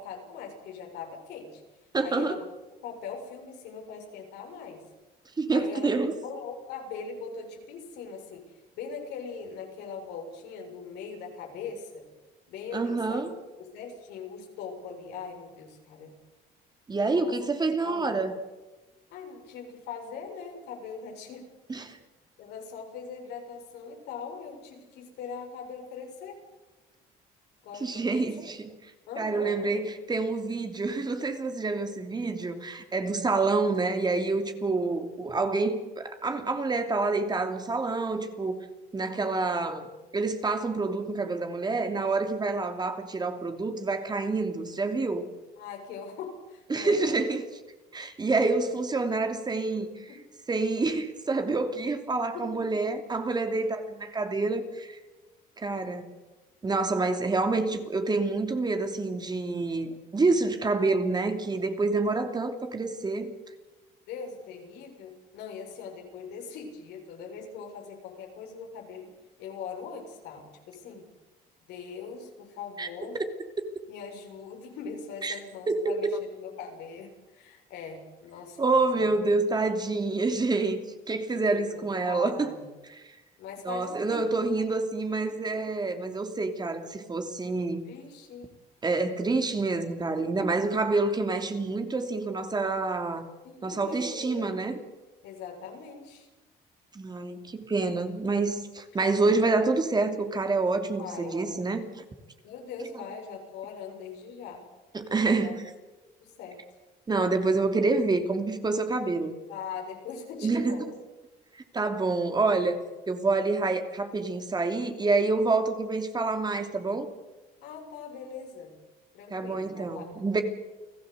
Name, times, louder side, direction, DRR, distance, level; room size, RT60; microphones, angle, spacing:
voice 1, 0.0-1.6 2.0-2.4 2.8-4.8 5.5-8.4 8.7-12.0 12.5-13.2 13.7-16.1 17.1-17.4 17.8-18.2 19.1-21.4 21.7-22.0 22.4-26.4 27.6-28.5 29.1-29.7 41.7-42.1 45.6-47.2 48.2-48.6 50.1-50.2 52.3-52.6 55.6-56.1 57.0-57.2 64.1-69.1 69.4-71.1 71.7-73.2 73.9-78.6 78.9-79.2 81.3-82.7 83.4-84.3 87.8-88.5 90.1-90.3 93.4-94.5 95.2-96.3 100.9-101.5 102.4-104.7 105.1-105.6 106.2-106.6 109.5-110.9 117.6-118.7 119.1-120.1, left 6 dB, 85° left, 2 dB, 6.9 m, -41 dB
voice 2, 1.9-2.4 5.4-6.1 12.7-13.3 16.9-18.4 21.7-22.0 27.8-28.7 29.2-38.7 38.9-39.9 40.1-45.3 46.7-47.5 47.9-50.1 50.5-55.0 55.6-56.1 56.6-63.3 72.8-72.9 75.2-75.4 75.7-76.1 78.6-80.8 81.1-82.5 82.9-83.1 83.6-87.8 88.8-93.3 93.6-94.8 96.9-101.9 104.9-105.6 107.1-109.4 110.4-110.8 111.5-112.8 113.1-117.1 119.3-120.4, right 3 dB, 25° right, 6 dB, 2.9 m, -27 dB
30.0 x 17.5 x 8.2 m, 1.2 s
cardioid pair, 110°, 17 cm